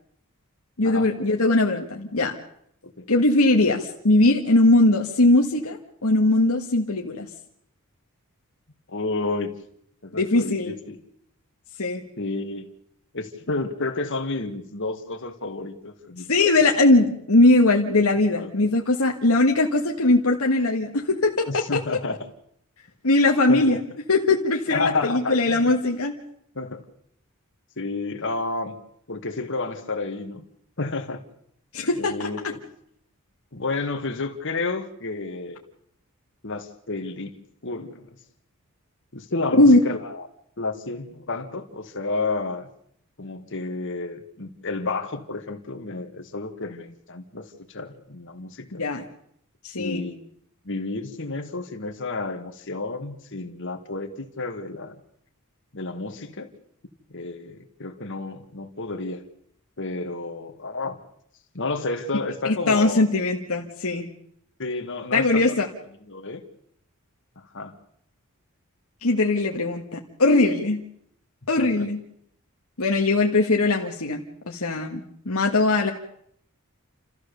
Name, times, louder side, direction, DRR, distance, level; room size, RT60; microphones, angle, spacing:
voice 1, 0.8-2.3 3.1-7.3 10.1-10.7 11.8-12.0 16.3-21.8 23.0-23.8 24.1-26.1 31.7-32.5 39.6-39.8 48.7-49.0 49.6-50.0 62.4-64.1 65.1-65.7 69.0-70.8 71.5-72.0 72.8-75.9, left 2 dB, 75° left, 1 dB, 1.6 m, -20 dB
voice 2, 8.9-9.5 10.0-11.0 12.2-12.7 13.1-16.3 18.4-18.5 21.5-22.2 23.5-23.8 24.7-25.7 26.6-26.8 27.8-28.7 29.1-30.5 30.8-31.2 32.0-32.6 33.5-35.6 36.4-37.3 37.6-38.1 39.1-40.3 40.6-42.7 43.2-48.8 49.8-50.2 50.7-55.0 55.7-56.5 57.1-59.2 59.8-61.0 61.5-63.1 64.6-65.6 66.1-66.4 67.4-67.7 71.6-71.9, left 3 dB, 60° left, 5 dB, 2.1 m, -31 dB
29.0 x 14.0 x 6.9 m, 0.71 s
head